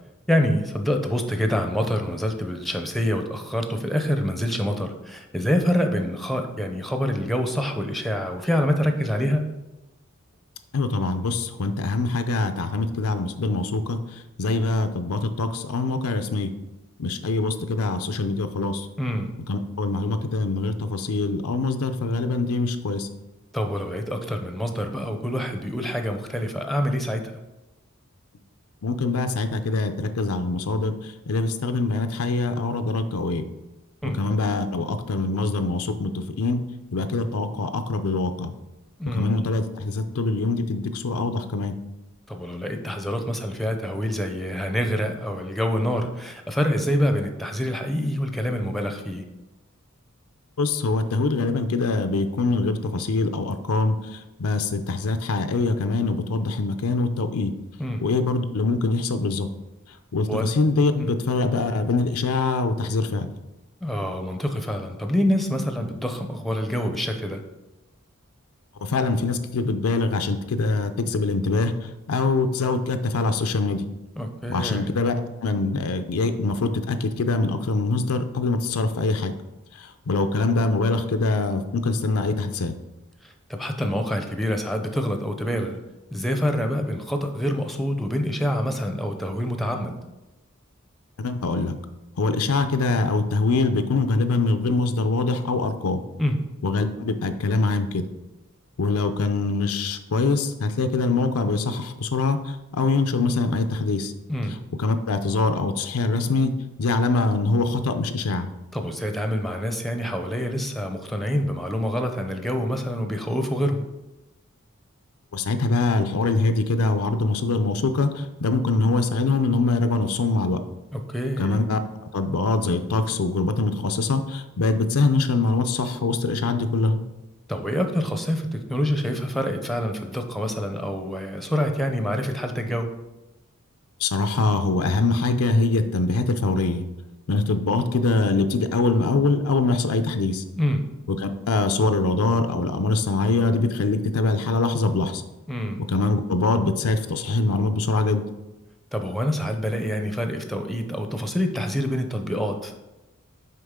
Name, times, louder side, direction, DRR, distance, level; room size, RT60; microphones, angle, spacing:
voice 1, 0.3-9.5 19.0-19.3 23.5-27.3 34.0-34.2 39.0-39.5 42.3-49.2 57.8-58.0 60.3-60.5 61.0-61.1 63.8-67.4 74.2-74.9 83.2-85.8 86.1-89.9 96.2-96.4 104.3-104.6 108.7-113.8 120.9-121.6 127.5-132.9 140.6-140.8 145.5-145.8 148.9-152.7, equal, ahead, 4 dB, 0.5 m, -26 dB
voice 2, 10.7-14.0 14.4-16.5 17.0-18.9 19.5-23.1 28.8-33.4 34.0-36.6 36.9-38.5 39.1-41.8 50.6-57.5 58.0-59.5 60.1-63.3 68.8-71.7 72.1-73.8 74.5-75.1 75.4-79.4 79.8-82.7 91.2-91.8 92.2-96.0 96.6-98.1 98.8-104.1 104.8-106.5 106.8-108.5 115.3-120.6 121.4-121.8 122.1-127.0 134.0-136.8 137.3-140.4 141.2-145.2 145.9-148.2, left 3 dB, 85° left, 9 dB, 0.5 m, -23 dB
6.6 x 4.7 x 3.7 m, 1.0 s
head